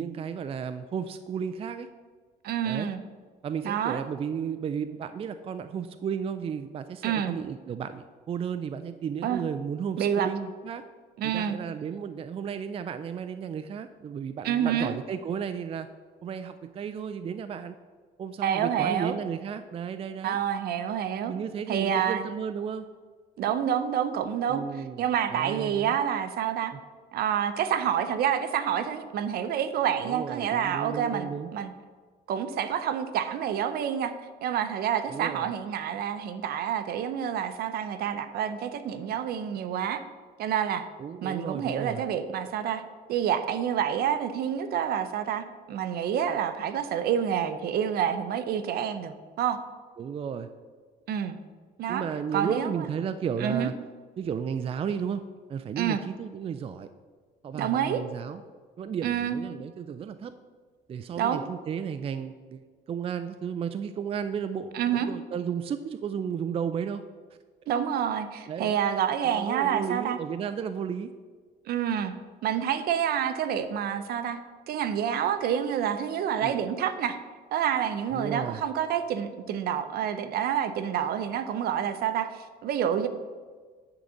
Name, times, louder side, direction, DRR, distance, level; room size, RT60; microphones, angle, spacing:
voice 1, 0.0-1.9 2.6-2.9 3.4-10.8 11.2-15.9 16.2-17.7 18.2-20.4 21.3-22.9 24.5-25.0 25.3-26.0 30.0-31.5 35.1-35.5 41.0-42.0 50.0-50.5 51.9-53.7 54.2-56.9 57.4-58.4 58.8-60.3 60.9-62.6 62.9-67.0 68.5-68.8 69.2-71.1 76.4-76.7 78.1-78.6, right 7 dB, 35° right, 10 dB, 0.4 m, -33 dB
voice 2, 2.4-3.0 3.6-4.0 7.0-7.3 9.2-9.4 10.0-10.3 11.2-11.6 14.4-14.9 18.4-19.2 20.2-21.3 21.7-22.3 23.4-26.7 27.1-31.7 32.3-34.1 34.4-40.0 40.4-40.8 41.2-42.8 43.1-49.6 51.1-51.4 51.8-52.0 52.3-52.9 53.4-53.7 55.8-56.0 57.6-58.0 59.0-59.3 61.2-61.5 64.7-65.1 67.7-70.2 71.7-72.1 72.4-74.4 74.7-77.2 77.5-83.1, right 9 dB, 65° right, 10 dB, 0.8 m, -28 dB
9.8 x 3.9 x 7.1 m, 1.5 s
cardioid pair, 110°, 17 cm